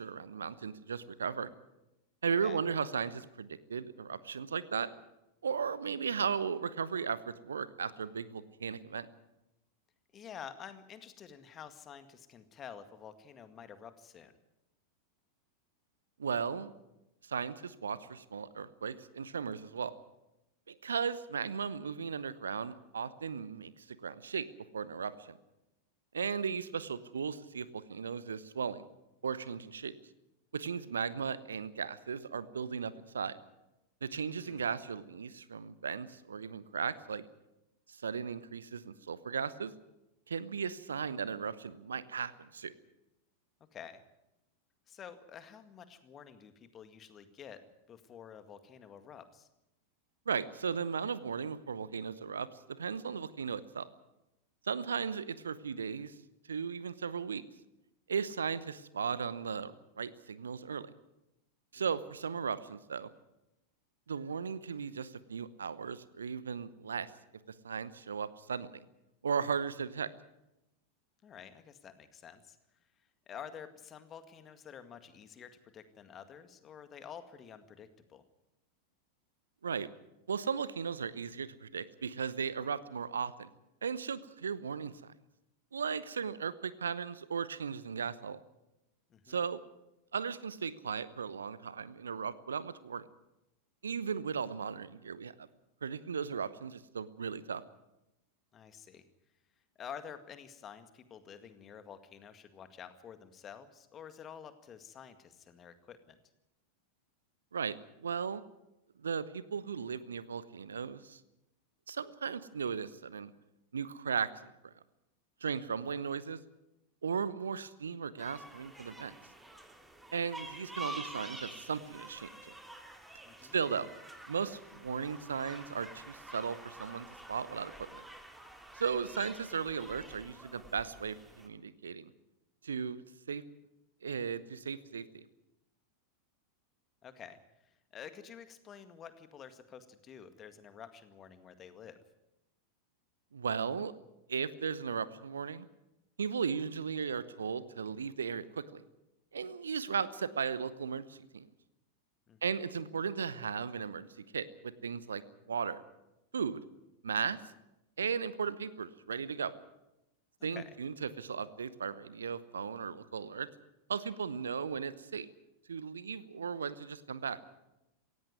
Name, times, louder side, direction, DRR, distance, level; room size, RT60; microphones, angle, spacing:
voice 1, 0.0-1.5 2.2-4.9 5.4-9.1 16.2-16.7 17.2-19.9 20.7-23.7 24.0-24.5 24.7-25.4 26.1-28.9 29.2-29.9 30.5-33.4 34.0-37.2 37.9-39.7 40.3-42.7 50.3-53.9 54.6-56.1 56.5-57.4 58.1-60.9 61.7-63.1 64.1-67.1 67.6-68.8 69.2-70.1 79.6-79.9 80.3-83.5 83.8-84.9 85.7-88.4 89.3-89.6 90.1-93.1 93.8-95.5 95.8-97.6 107.5-108.4 109.0-111.2 111.9-113.3 113.7-114.5 115.4-116.4 117.0-119.1 120.1-122.5 123.5-123.9 124.3-128.0 128.7-132.1 132.6-133.0 133.3-133.4 134.0-135.2 143.3-143.9 144.3-145.7 146.2-148.8 149.3-151.5 152.4-154.1 154.3-155.2 155.5-155.8 156.3-156.6 157.0-157.4 158.0-159.5 160.4-163.5 163.9-165.3 165.7-167.4, right 6 dB, 70° right, 17 dB, 0.9 m, -36 dB
voice 2, 10.1-14.4 34.4-34.6 43.7-44.0 44.9-47.6 47.9-49.5 61.8-61.9 71.2-72.6 73.3-78.2 89.1-89.4 98.5-99.0 99.8-106.2 123.2-123.6 137.0-137.4 137.6-142.0 152.3-152.5 160.6-160.7, left 8 dB, 25° left, 10 dB, 1.9 m, -50 dB
sound 1, 118.2-131.5, right 1 dB, 5° right, 2.3 m, -49 dB
17.5 x 16.0 x 9.6 m, 0.91 s
figure-of-eight pair, 90°, 0 cm